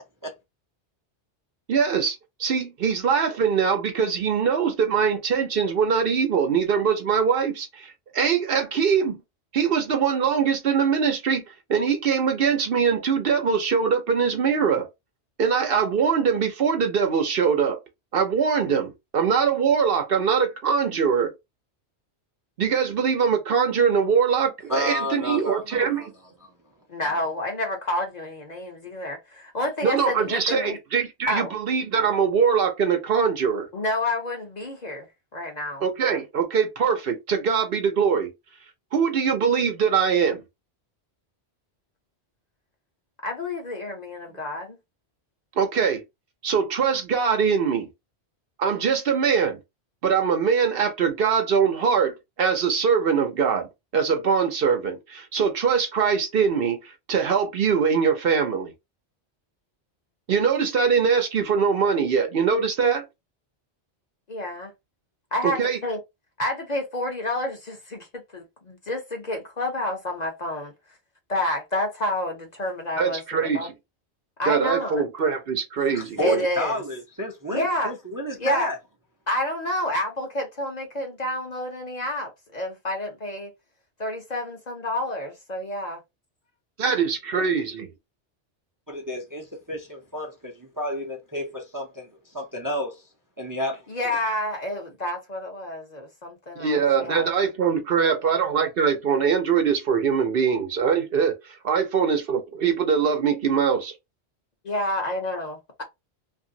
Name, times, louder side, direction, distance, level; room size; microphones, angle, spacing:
voice 1, 1.7-9.2 9.5-11.4 11.7-14.9 15.4-17.8 18.1-21.3 22.6-26.1 29.8-33.7 35.8-38.3 38.9-40.4 45.6-46.0 46.4-47.9 48.6-49.6 50.0-58.7 60.3-63.0 65.4-65.8 73.0-73.7 74.5-76.4 86.8-87.9 96.6-103.9, right 6 dB, 60° right, 0.8 m, -22 dB
voice 2, 24.7-26.1 26.4-26.5 27.1-27.2 75.9-78.8 88.9-93.1 93.4-94.2, left 1 dB, 25° right, 0.5 m, -31 dB
voice 3, 26.9-30.8 31.3-31.5 33.7-35.8 43.2-44.8 64.3-64.7 65.3-66.0 66.4-70.7 71.3-73.7 74.4-75.1 76.2-76.8 77.5-77.9 78.4-78.7 79.3-83.5 84.0-86.0 93.9-97.3 104.6-105.8, left 1 dB, 45° left, 0.7 m, -29 dB
2.9 x 2.5 x 2.7 m
omnidirectional pair, 1.1 m